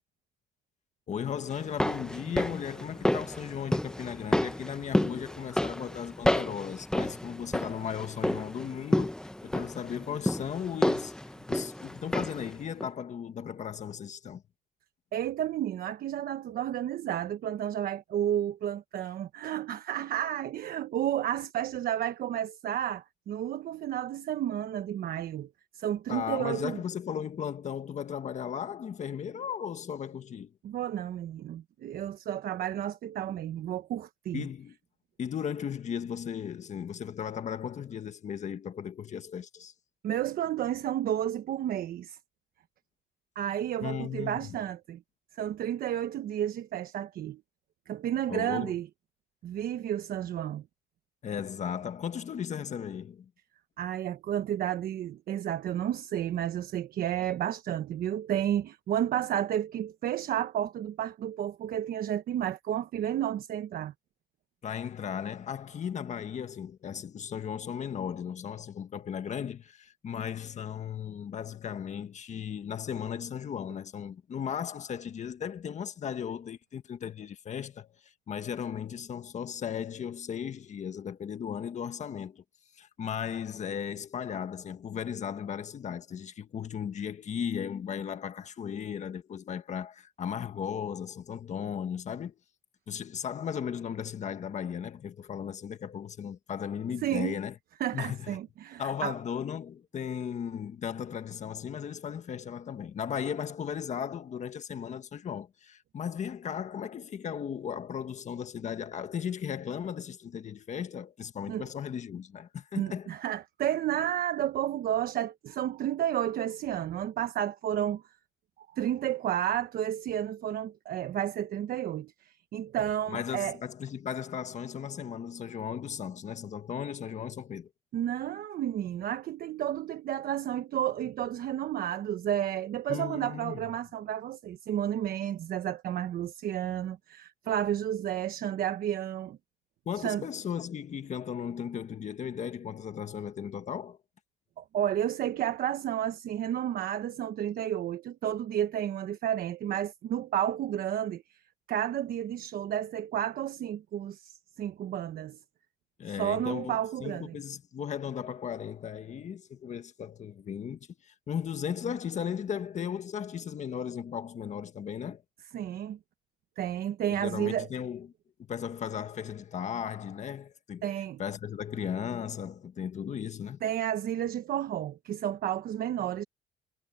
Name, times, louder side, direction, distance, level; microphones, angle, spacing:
voice 1, 1.1-9.1 9.4-11.1 11.5-14.4 26.1-30.5 34.3-34.8 35.2-39.7 43.8-44.6 48.3-48.7 51.2-53.3 64.6-82.4 82.8-92.3 92.9-97.5 97.9-98.4 98.8-113.1 123.1-127.7 132.9-133.6 139.8-144.0 156.0-165.2 167.1-168.1 168.5-170.8 171.2-173.6, left 8 dB, 45° left, 1.6 m, -36 dB
sound 1, 1.5-12.5 12.8-12.9, left 1 dB, 5° left, 0.8 m, -31 dB
voice 2, 15.1-25.5 25.7-26.8 30.6-34.4 40.0-42.2 43.3-45.0 45.4-47.4 47.9-48.9 49.4-50.6 53.8-63.9 97.0-97.4 97.8-99.1 111.5-111.7 112.8-118.0 118.7-123.6 127.9-139.4 140.0-140.2 144.6-151.4 151.7-155.4 156.1-157.4 165.5-166.0 166.6-167.7 170.8-171.2 173.6-176.2, right 11 dB, 60° right, 1.2 m, -31 dB
cardioid pair, 110°, 17 cm